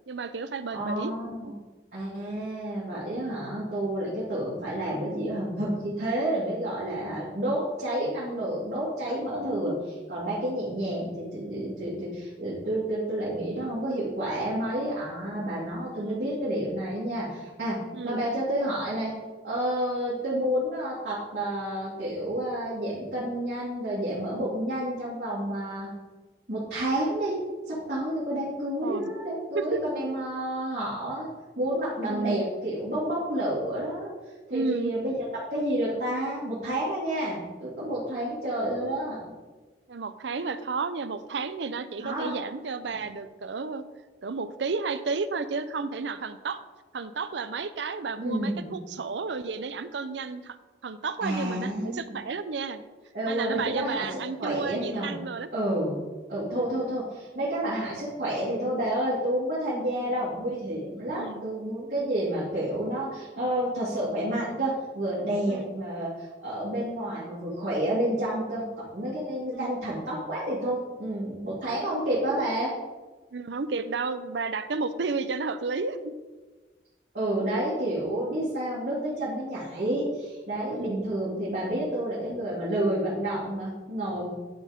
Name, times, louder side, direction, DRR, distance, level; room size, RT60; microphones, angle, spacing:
voice 1, 0.1-1.1 1.4-1.5 9.4-9.8 15.9-16.4 17.9-18.3 28.8-29.1 29.5-29.8 32.1-32.4 34.5-34.9 39.9-43.8 44.2-46.6 46.9-50.6 50.8-52.8 53.3-55.5 59.9-60.2 61.1-61.5 65.5-65.7 69.5-69.7 73.3-76.1 80.6-81.0, right 4 dB, 85° right, 12 dB, 0.6 m, -32 dB
voice 2, 0.7-1.5 1.9-9.7 10.1-17.8 18.0-19.1 19.4-25.9 26.5-27.4 27.7-31.3 31.5-34.1 34.5-35.2 35.5-39.2 42.0-42.3 42.9-43.0 48.2-48.8 51.2-52.2 53.1-54.1 54.4-55.1 55.5-56.0 56.3-68.6 68.9-72.7 77.1-84.3, right 1 dB, 65° right, -9 dB, 2.6 m, -30 dB
10.5 x 4.4 x 5.2 m, 1.3 s
head